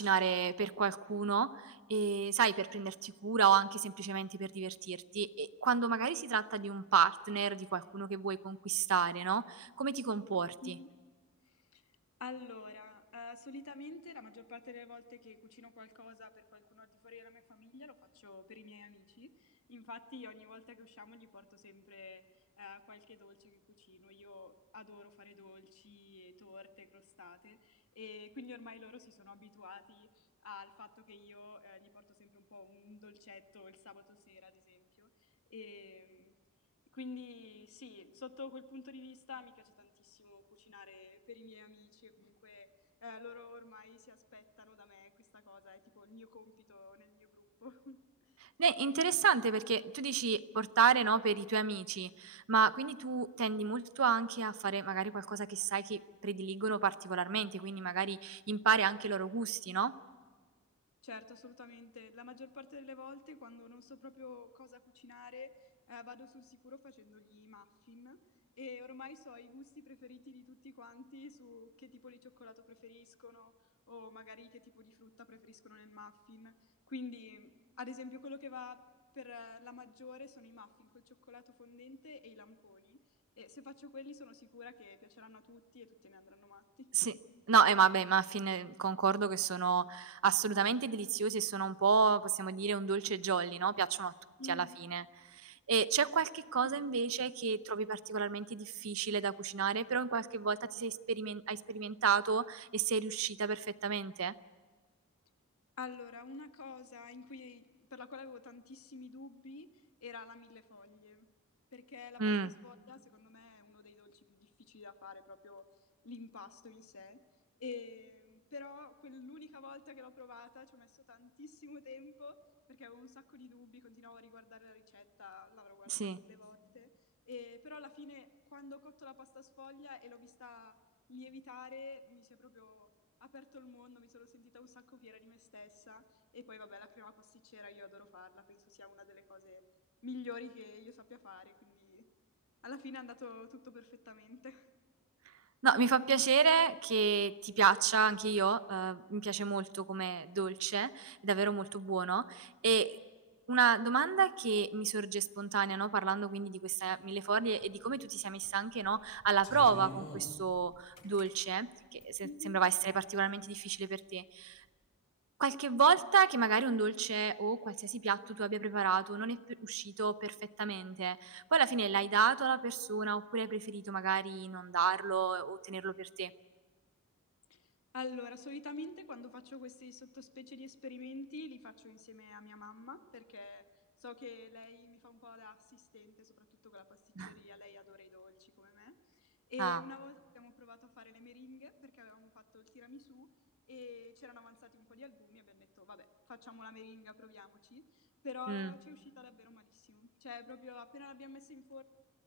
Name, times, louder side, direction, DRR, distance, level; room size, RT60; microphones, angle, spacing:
voice 1, 0.0-10.5 48.6-59.9 87.0-87.2 87.5-94.1 94.5-95.0 95.4-104.3 112.2-112.5 125.9-126.2 145.6-153.0 153.5-164.6 165.4-176.3 187.2-187.3 189.6-189.8 198.5-198.7, right 6 dB, 70° right, 17 dB, 0.8 m, -31 dB
voice 2, 11.4-11.8 12.2-22.2 22.6-36.3 36.9-42.7 43.0-48.0 49.1-49.2 61.0-65.5 65.9-68.2 68.6-73.5 73.9-77.5 77.8-78.8 79.1-83.0 83.4-86.6 94.4-94.8 96.6-96.7 105.8-109.7 110.0-111.3 111.7-115.6 116.0-117.2 117.6-122.4 122.7-126.9 127.3-130.7 131.1-132.9 133.2-136.0 136.3-139.6 140.0-142.0 142.6-144.7 162.2-162.5 177.5-183.6 184.0-186.8 187.2-193.3 193.7-201.8, left 4 dB, 75° left, 10 dB, 1.4 m, -50 dB
sound 1, 157.6-157.7 158.2-158.5 159.0-161.3 162.0-162.5, left 1 dB, 30° left, 7.5 m, -46 dB
23.0 x 17.5 x 9.5 m, 1.4 s
head